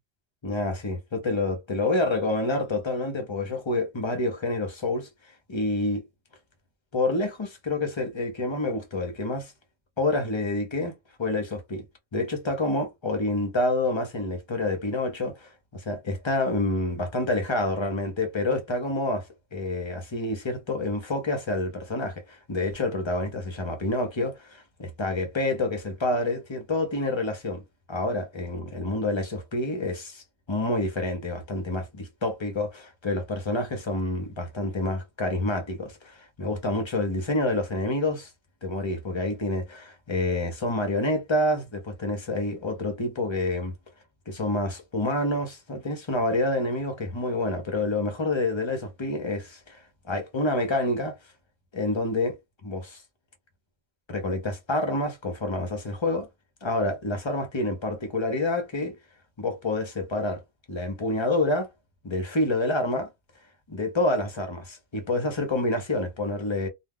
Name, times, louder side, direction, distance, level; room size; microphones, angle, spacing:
voice 1, 0.4-5.1 5.5-6.0 6.9-9.5 10.0-10.9 11.2-11.8 12.1-27.6 27.9-38.3 38.6-43.7 44.3-49.8 50.0-51.2 51.7-53.0 54.1-56.3 56.6-59.0 59.4-60.4 60.7-61.7 62.0-63.1 63.7-66.7, left 2 dB, 30° left, 0.6 m, -28 dB
2.3 x 2.1 x 3.5 m
omnidirectional pair, 1.1 m